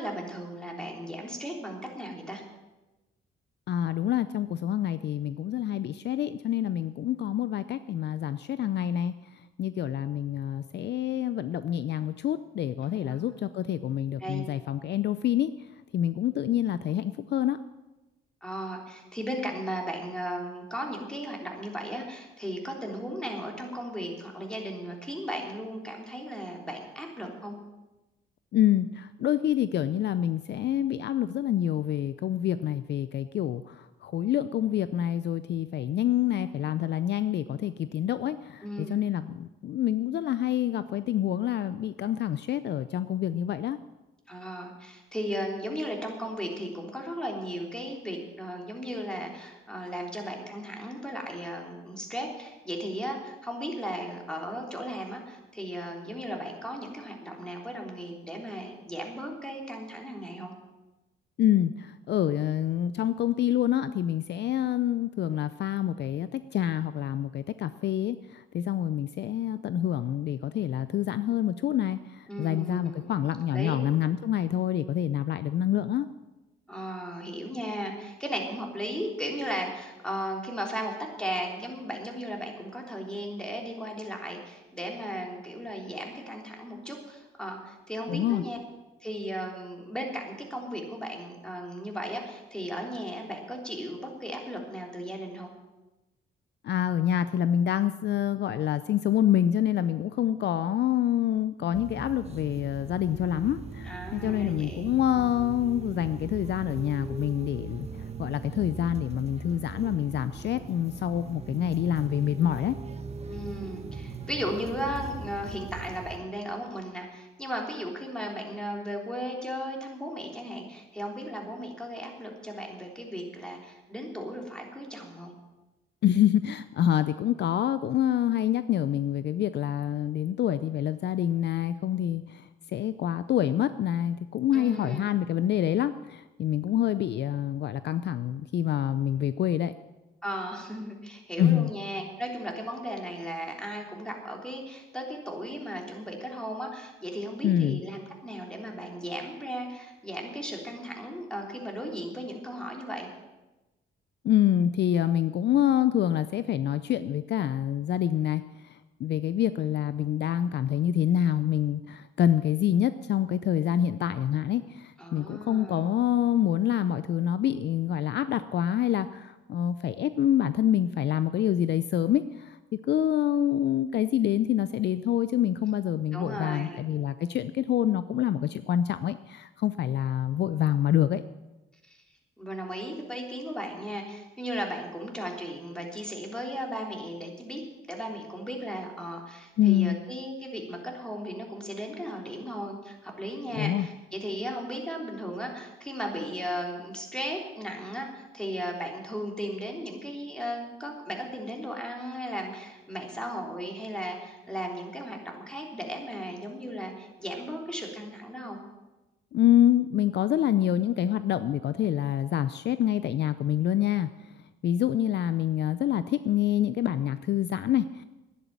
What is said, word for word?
Là bình thường là bạn giảm stress bằng cách nào vậy ta? À, đúng là trong cuộc sống hàng ngày thì mình cũng rất là hay bị stress ấy, cho nên là mình cũng có một vài cách để mà giảm stress hàng ngày này. Như kiểu là mình, ờ, sẽ vận động nhẹ nhàng một chút để có thể là giúp cho cơ thể của mình được Đây, giải phóng cái endorphin ấy, thì mình cũng tự nhiên là thấy hạnh phúc hơn á. ờ, thì bên cạnh mà bạn, ờ, có những cái hoạt động như vậy á, thì có tình huống nào ở trong công việc hoặc là gia đình mà khiến bạn luôn cảm thấy là bạn áp lực hông? Ừm, đôi khi thì, kiểu như là, mình sẽ bị áp lực rất là nhiều về công việc này, về cái, kiểu, khối lượng công việc này, rồi thì phải nhanh này, phải làm thật là nhanh để có thể kịp tiến độ ấy. Thế cho Ừm. nên là mình cũng rất là hay gặp cái tình huống là bị căng thẳng stress ở trong công việc như vậy đó. Ờ, thì, ờ, giống như là trong công việc thì cũng có rất là nhiều cái việc, ờ, giống như là, ờ, làm cho bạn căng thẳng với lại, ờ, stress. Vậy thì á, hông biết là ở chỗ làm á, thì, ờ, giống như là, bạn có những cái hoạt động nào với đồng nghiệp để mà giảm bớt cái căng thẳng hàng ngày hông? Ừm, ở, ờ, trong công ty luôn á, thì mình sẽ, ơ, thường là pha một cái tách trà hoặc là một cái tách cà phê ấy. Thế xong rồi mình sẽ tận hưởng để có thể là thư giãn hơn một chút này, dành ra một cái Ừm, khoảng lặng nhỏ nhỏ, lý. ngắn ngắn trong ngày thôi để có thể nạp lại được năng lượng á. Ờ, hiểu nha, cái này cũng hợp lý, kiểu như là, ờ, khi mà pha một tách trà, giống bạn giống như là bạn cũng có thời gian để đi qua đi lại, để mà, kiểu là, giảm cái căng thẳng một chút. Ờ, thì hông Đúng biết á rồi. nha, thì, ờ, bên cạnh cái công việc của bạn, ờ, như vậy á, thì ở nhà á, bạn có chịu bất kỳ áp lực nào từ gia đình hông? À, ở nhà thì là mình đang s gọi là, sinh sống một mình cho nên là mình cũng không có có những cái áp lực về, ờ, gia đình cho lắm. À, Thế cho nên ra là mình vậy. cũng, ơ, dành cái thời gian ở nhà của mình để, gọi là, cái thời gian để mà mình thư giãn và mình giảm stress, ừm, sau một cái ngày đi làm về mệt mỏi đấy. Ừm, ví dụ như á, ờ, hiện tại là bạn đang ở một mình nè, nhưng mà ví dụ khi mà bạn, ờ, về quê chơi thăm bố mẹ chẳng hạn, thì hông biết là bố mẹ có gây áp lực cho bạn về cái việc là đến tuổi rồi phải cưới chồng hông? Ờ, thì cũng có, cũng, ơ, hay nhắc nhở mình về cái việc là đến tuổi thì phải lập gia đình này, không thì sẽ quá tuổi mất này, thì cũng hay hỏi Ừm. han về cái vấn đề đấy lắm. Thì mình cũng hơi bị, ờ, gọi là, căng thẳng khi mà mình về quê đấy. Ờ, hiểu luôn Ừm. nha. Nói chung là cái vấn đề này là ai cũng gặp ở cái tới cái tuổi mà chuẩn bị kết hôn á. Vậy thì hông biết thì Ừm. làm cách nào để mà bạn giảm ra giảm cái sự căng thẳng, ờ, khi mà đối diện với những câu hỏi như vậy? Ừm, thì, ờ, mình cũng, ơ, thường là sẽ phải nói chuyện với cả gia đình này, về cái việc là mình đang cảm thấy như thế nào, mình cần cái gì nhất trong cái thời gian hiện tại chẳng hạn ấy. Mình cũng không có À. muốn là mọi thứ nó bị, gọi là, áp đặt quá hay là, ờ, phải ép bản thân mình phải làm một cái điều gì đấy sớm ấy. Thì cứ, ơ, cái gì đến thì nó sẽ đến thôi chứ mình không bao giờ mình Đúng vội vàng, rồi. tại vì là cái chuyện kết hôn nó cũng là một cái chuyện quan trọng ấy, không phải là vội vàng mà được ấy. Mình đồng ý với ý kiến của bạn nha. Giống như là bạn cũng trò chuyện và chia sẻ với, a, ba mẹ để cho biết để ba mẹ cũng biết là, ờ, thì, ờ, Ừm. cái cái việc mà kết hôn thì nó cũng sẽ đến cái thời điểm thôi, hợp lý nha. Đúng rồi. Vậy thì á hông biết á, bình thường á, khi mà bị, ờ, stress nặng á, thì, ờ, bạn thường tìm đến những cái, ơ, có bạn có tìm đến đồ ăn hay là mạng xã hội, hay là làm những cái hoạt động khác để mà, giống như là, giảm bớt cái sự căng thẳng đó hông? Ừm, mình có rất là nhiều những cái hoạt động để có thể là giảm stress ngay tại nhà của mình luôn nha. Ví dụ như là mình, ờ, rất là thích nghe những cái bản nhạc thư giãn này.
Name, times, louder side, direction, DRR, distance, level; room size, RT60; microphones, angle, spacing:
voice 1, 0.0-2.4 12.9-13.3 14.2-14.4 18.4-27.5 38.6-39.0 44.3-60.5 72.3-73.1 73.5-73.8 76.7-88.6 89.0-95.5 103.8-105.3 113.3-125.3 134.5-135.0 140.2-153.1 165.0-165.8 176.1-176.8 181.8-182.0 182.4-187.6 187.9-208.6, equal, 5° left, 1 dB, 3.4 m, -36 dB
voice 2, 3.7-9.1 9.6-15.5 15.9-17.6 28.5-43.8 61.4-76.1 88.1-88.4 96.6-107.9 108.2-112.8 126.0-139.7 141.4-141.7 147.4-147.8 154.2-172.6 172.9-181.2 189.6-190.0 193.5-193.9 209.3-214.1 214.6-218.0, left 11 dB, 60° left, 14 dB, 0.5 m, -27 dB
sound 1, 101.7-116.2, right 4 dB, 30° right, 1.2 m, -40 dB
12.0 x 10.0 x 7.4 m, 1.0 s
cardioid pair, 90°, 20 cm